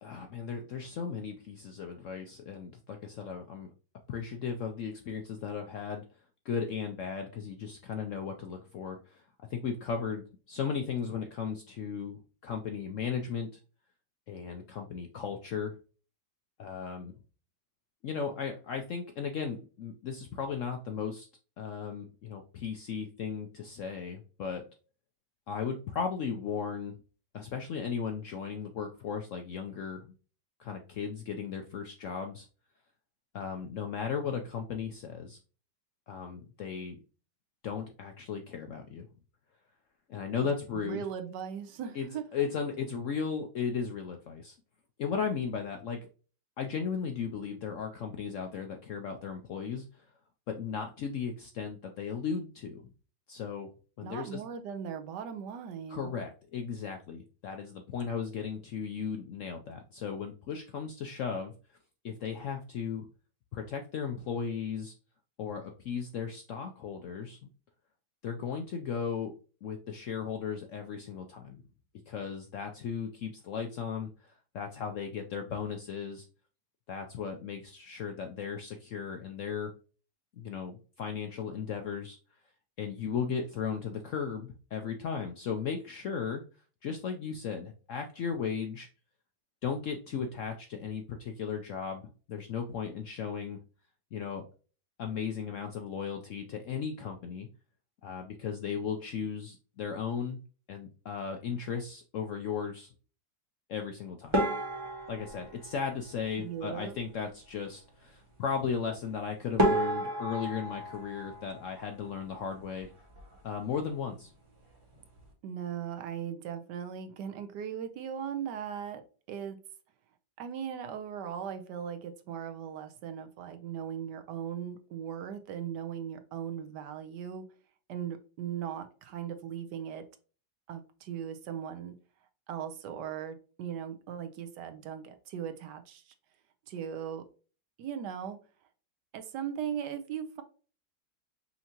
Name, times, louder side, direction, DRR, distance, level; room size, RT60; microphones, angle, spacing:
voice 1, 0.0-3.7 4.1-6.1 6.4-9.2 9.5-13.6 14.3-15.7 16.6-17.2 18.0-21.3 21.6-24.6 25.5-27.0 27.3-30.1 30.6-32.5 33.3-35.4 36.1-37.0 37.6-39.1 40.1-41.0 41.9-42.1 42.3-44.6 45.0-46.0 46.6-50.1 50.5-52.9 53.3-53.7 54.0-54.4 55.9-61.5 62.0-63.1 63.5-64.9 65.4-67.4 68.2-69.3 69.6-71.6 72.1-76.3 76.9-79.7 80.3-82.2 82.8-86.4 86.8-88.9 89.6-93.6 94.1-94.4 95.0-97.5 98.0-100.4 100.7-102.9 103.7-104.4 105.1-112.9 113.4-114.3, left 6 dB, 70° left, 4 dB, 0.7 m, -36 dB
voice 2, 40.7-42.2 54.0-56.1 106.4-107.0 115.4-119.0 119.3-119.6 120.4-127.4 127.9-130.0 130.7-131.9 132.5-136.1 136.7-137.2 137.8-138.4 139.1-140.4, right 8 dB, 75° right, 8 dB, 1.2 m, -38 dB
sound 1, 104.3-106.8 109.0-109.1 109.6-112.3 112.6-113.4 113.7-113.9 114.2-114.3 114.9-115.2, equal, 20° right, 1.3 m, -32 dB
5.6 x 2.8 x 2.9 m, 0.37 s
omnidirectional pair, 1.9 m